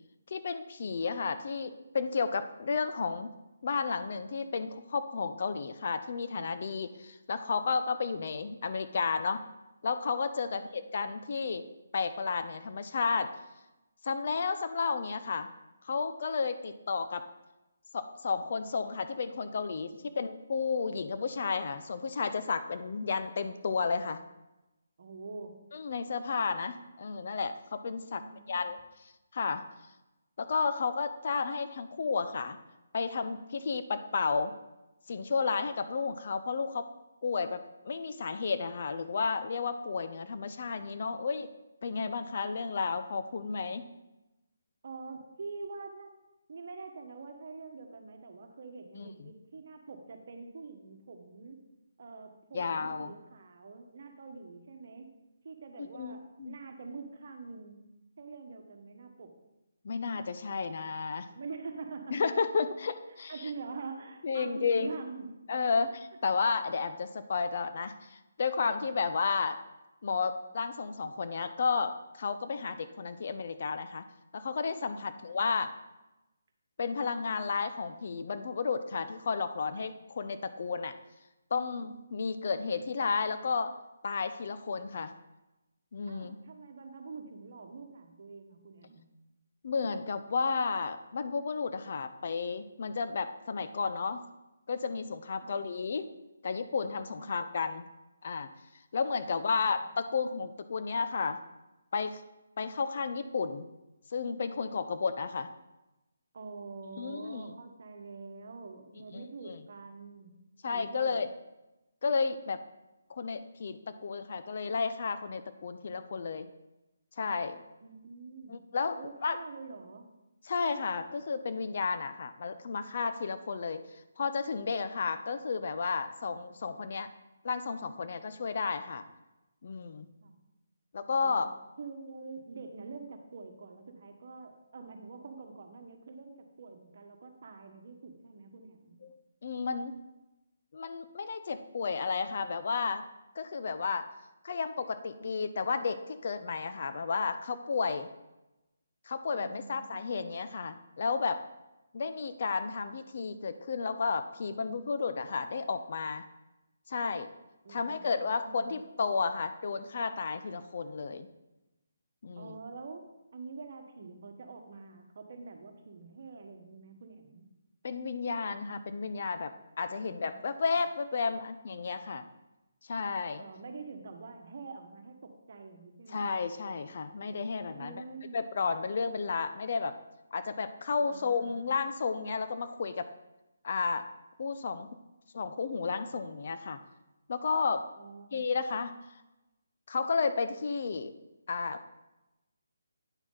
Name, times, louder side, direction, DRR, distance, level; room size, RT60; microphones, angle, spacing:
voice 1, 0.3-3.3 3.6-9.4 9.8-11.7 11.9-13.3 14.0-15.5 15.8-17.3 17.9-24.2 25.7-28.2 28.5-29.6 30.4-32.6 32.9-34.5 35.1-36.9 37.2-41.5 41.8-43.9 48.9-49.1 52.5-53.2 55.8-56.6 59.8-61.3 62.1-63.3 64.2-64.9 65.5-69.6 70.0-74.0 74.3-75.7 76.8-81.0 81.5-83.7 84.0-85.1 85.9-86.4 89.6-94.2 94.7-96.1 96.4-97.8 98.2-98.5 98.9-101.4 101.9-102.2 102.6-103.7 104.1-105.5 107.0-107.5 109.1-109.6 110.6-111.3 112.0-112.6 113.1-116.5 117.2-117.6 118.5-119.4 120.4-123.8 124.2-127.1 127.4-129.0 129.6-130.1 130.9-131.5 139.0-139.9 140.7-143.0 143.4-144.1 144.4-148.1 149.1-151.4 151.9-156.2 156.9-157.3 157.7-161.3 162.2-162.6 167.8-169.5 169.8-172.2 172.9-173.4 176.1-178.0 178.3-180.0 180.3-183.1 183.6-184.1 184.4-184.9 185.3-186.8 187.3-187.9 188.3-188.9 189.9-191.1 191.5-191.8, left 5 dB, 55° left, 10 dB, 0.5 m, -32 dB
voice 2, 25.0-25.6 28.0-28.6 44.8-46.1 46.5-51.6 52.0-55.1 55.4-57.8 58.2-59.3 61.3-62.2 63.3-65.3 65.7-65.9 68.9-69.0 74.9-75.1 86.1-89.1 95.4-95.6 97.2-97.3 99.2-99.7 106.3-110.3 110.6-111.2 117.8-118.6 119.0-120.1 130.2-130.4 131.2-131.5 131.8-139.0 149.3-150.2 157.6-158.7 162.4-163.1 163.3-167.4 169.9-170.6 173.3-176.3 177.7-178.4 181.1-181.8 188.0-188.5, right 4 dB, 55° right, 5 dB, 1.1 m, -45 dB
8.9 x 6.1 x 3.8 m, 0.97 s
figure-of-eight pair, 155°, 0 cm